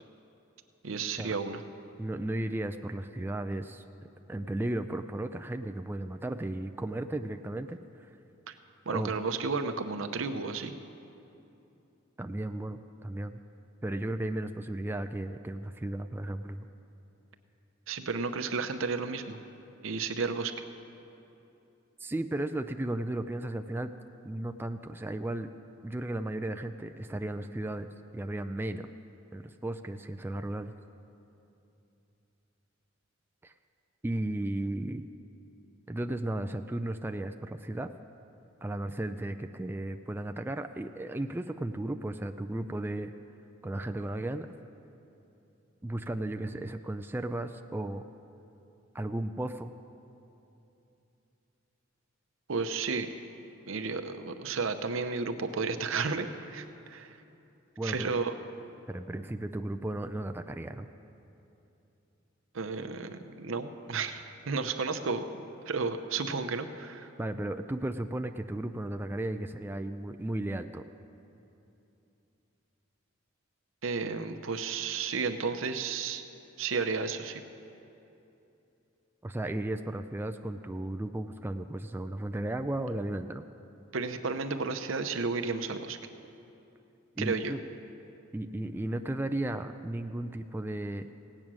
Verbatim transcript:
Y eso sería Claro. uno. No, no irías por las ciudades en peligro por, por otra gente que puede matarte y comerte directamente. Bueno, que en el O bosque igual me como una tribu o así. también, bueno, también. Pero yo creo que hay menos posibilidad que, que en una ciudad, por ejemplo, ¿no? Sí, pero ¿no crees que la gente haría lo mismo? Y se iría al bosque. Sí, pero es lo típico que tú lo piensas y al final no tanto. O sea, igual yo creo que la mayoría de gente estaría en las ciudades y habría menos en los bosques y en zonas rurales. Y entonces nada, o sea, tú no estarías por la ciudad a la merced de que te puedan atacar, e- e incluso con tu grupo, o sea, tu grupo de, con la gente con la que andas, buscando, yo qué sé, eso, conservas o algún pozo. Pues sí, iría. O sea, también mi grupo podría atacarme, Bueno, pero, pero, pero en principio tu grupo no, no te atacaría, ¿no? eh, no, no los conozco, pero supongo que no. Vale, pero tú presupones que tu grupo no te atacaría y que sería ahí muy, muy leal todo. Eh, pues sí, entonces sí haría eso, sí. O sea, irías por las ciudades con tu grupo buscando, pues eso, una fuente de agua o el alimento, ¿no? Principalmente por las ciudades y luego iríamos al bosque, creo Y, yo. tú- y, y, y no te daría ningún tipo de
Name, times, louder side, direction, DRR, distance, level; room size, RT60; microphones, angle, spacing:
voice 1, 0.8-1.6 8.5-8.6 8.9-10.7 17.9-19.4 19.8-20.5 52.5-53.1 53.7-57.2 57.8-58.3 62.5-67.1 73.8-76.2 76.6-77.4 83.9-86.0 87.2-87.5, right 4 dB, 75° right, 7 dB, 0.8 m, -32 dB
voice 2, 2.0-3.8 4.3-8.1 8.9-9.1 12.2-13.4 13.8-16.7 22.0-23.9 24.2-25.5 25.8-27.9 28.1-28.9 29.3-30.7 33.4-33.5 34.0-35.1 35.9-37.9 38.6-43.1 43.6-44.5 45.8-48.0 48.9-49.7 57.8-58.1 58.9-60.9 67.2-70.9 79.2-83.4 87.2-87.6 88.3-91.1, right 1 dB, 10° right, 7 dB, 0.3 m, -35 dB
17.0 x 8.9 x 6.2 m, 2.9 s
head